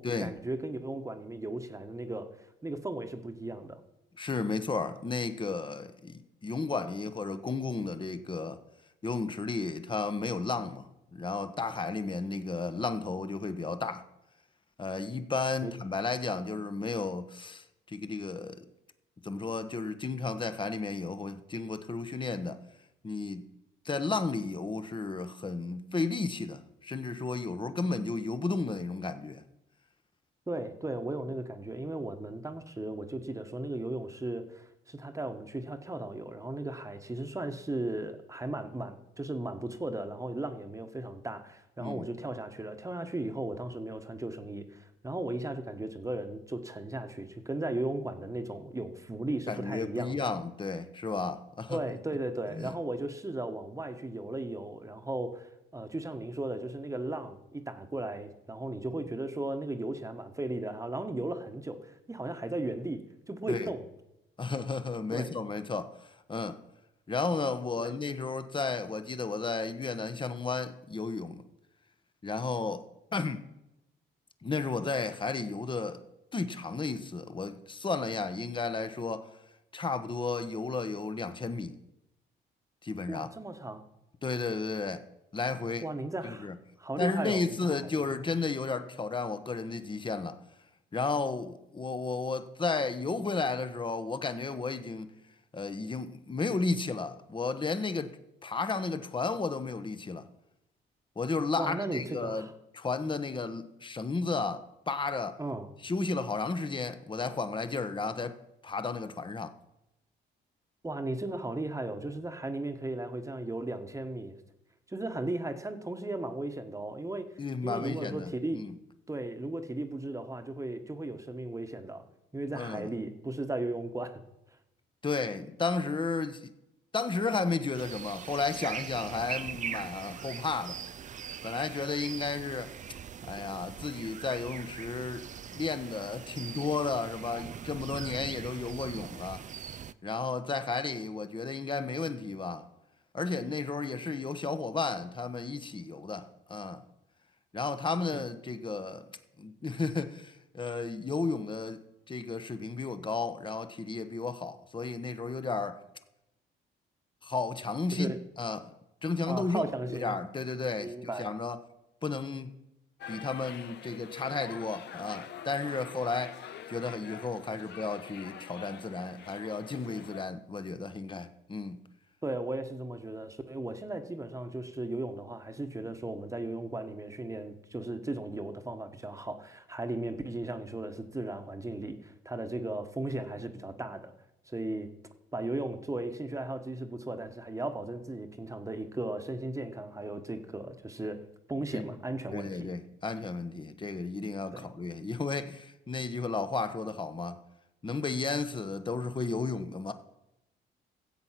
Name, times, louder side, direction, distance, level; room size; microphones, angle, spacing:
voice 1, 0.2-3.8 15.6-15.7 30.5-50.3 51.7-63.0 63.3-63.9 65.1-65.3 67.8-68.0 83.1-83.8 85.8-86.5 86.8-88.2 101.6-102.5 105.4-105.7 110.8-114.4 114.9-117.3 117.6-118.7 119.1-122.0 122.3-124.2 157.9-158.2 159.3-160.1 160.8-161.3 172.2-184.1 184.5-184.9 185.3-191.2 191.5-192.7 194.5-194.7, right 2 dB, 15° right, 1.3 m, -36 dB
voice 2, 4.2-8.6 9.0-14.1 14.8-18.6 19.2-22.6 23.0-23.4 23.8-29.4 41.8-42.1 49.5-51.8 52.5-52.7 63.5-63.7 64.4-66.6 67.1-71.4 72.2-72.8 73.1-73.4 74.4-76.0 76.3-79.3 79.7-81.8 82.8-83.3 84.2-85.0 85.3-85.8 86.2-86.5 87.0-90.4 90.9-95.1 95.5-98.2 98.4-100.3 101.2-102.5 102.7-105.4 105.8-108.4 108.6-109.5 117.4-118.7 122.5-122.9 125.0-126.5 126.9-130.8 131.4-132.7 133.2-139.4 140.0-142.7 143.1-146.8 147.5-149.0 149.4-151.8 152.1-155.8 157.2-158.1 158.4-158.7 159.0-161.6 162.0-162.5 163.1-171.8 191.7-191.8 192.3-197.4 197.8-199.9, left 4 dB, 25° left, 1.0 m, -33 dB
sound 1, 127.8-139.9, right 8 dB, 40° right, 0.4 m, -41 dB
sound 2, 163.0-170.2, left 10 dB, 60° left, 0.6 m, -45 dB
16.0 x 7.8 x 5.9 m
cardioid pair, 90°, 20 cm